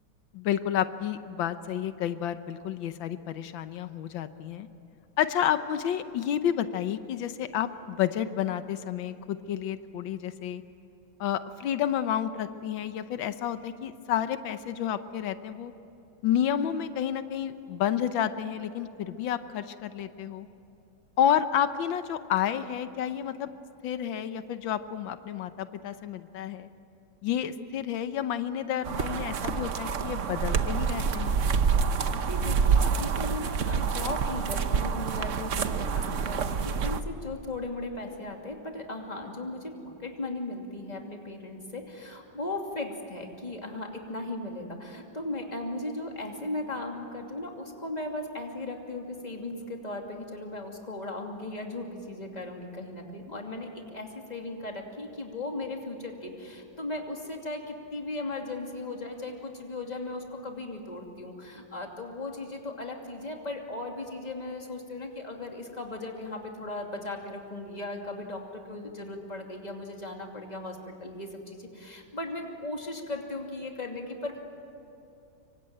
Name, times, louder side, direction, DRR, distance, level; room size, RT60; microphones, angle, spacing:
voice 1, 0.3-4.7 5.2-10.6 11.2-15.7 16.2-20.5 21.2-23.5 23.8-26.7 27.2-31.4, left 10 dB, 90° left, 11 dB, 1.6 m, -30 dB
sound 1, 28.8-37.0, right 6 dB, 50° right, 1.1 m, -27 dB
voice 2, 32.3-74.5, left 2 dB, 20° left, 1 dB, 2.7 m, -37 dB
25.5 x 24.5 x 9.1 m, 2.8 s
omnidirectional pair, 2.0 m